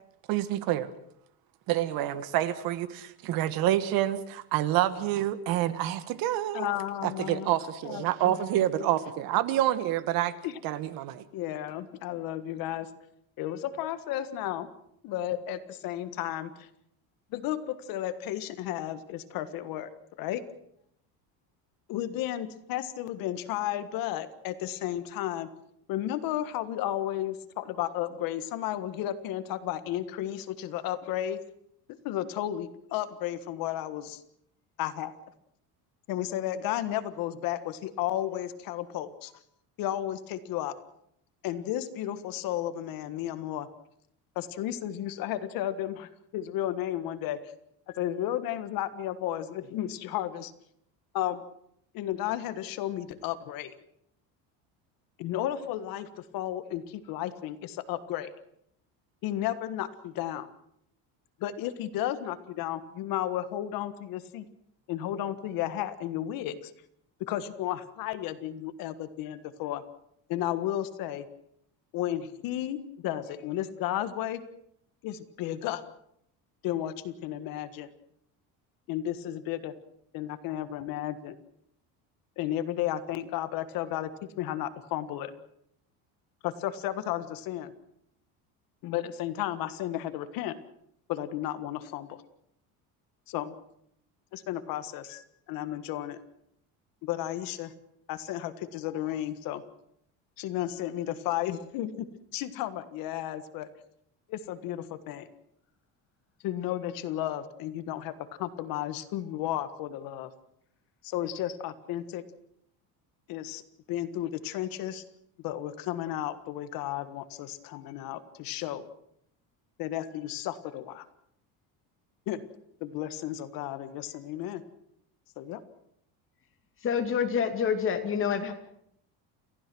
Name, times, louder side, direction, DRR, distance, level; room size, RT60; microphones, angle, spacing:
voice 1, 0.3-0.9 1.7-6.7 7.0-10.3 10.6-11.2, right 13 dB, 60° right, 13 dB, 1.5 m, -28 dB
voice 2, 6.5-7.5 7.8-8.6 10.4-10.6 11.3-12.9 13.4-14.7 15.0-16.7 17.3-19.9 20.2-20.4 21.9-25.5 25.9-31.4 32.0-34.2 34.8-35.1 36.1-39.3 39.8-40.7 41.4-43.7 44.3-47.5 47.9-50.5 51.1-51.4 51.9-53.7 55.2-58.3 59.2-60.5 61.4-64.5 64.9-66.7 67.3-69.8 70.3-71.2 71.9-72.8 73.0-74.4 75.0-75.8 76.6-77.9 78.9-79.7 80.1-81.3 82.4-84.1 84.4-85.3 86.4-87.7 88.8-90.5 91.1-92.2 93.3-93.5 94.3-95.2 95.5-96.2 97.0-97.7 98.1-99.6 100.4-102.1 102.3-103.7 104.3-105.3 106.4-110.3 111.0-112.2 113.3-113.6 113.9-115.0 115.4-118.8 119.8-121.0 122.3-122.4 122.8-124.6 125.4-125.6, left 12 dB, 60° left, 11 dB, 1.6 m, -33 dB
voice 3, 126.8-128.5, left 7 dB, 30° left, 6 dB, 2.5 m, -27 dB
29.5 x 15.5 x 6.2 m, 0.73 s
cardioid pair, 165°, 39 cm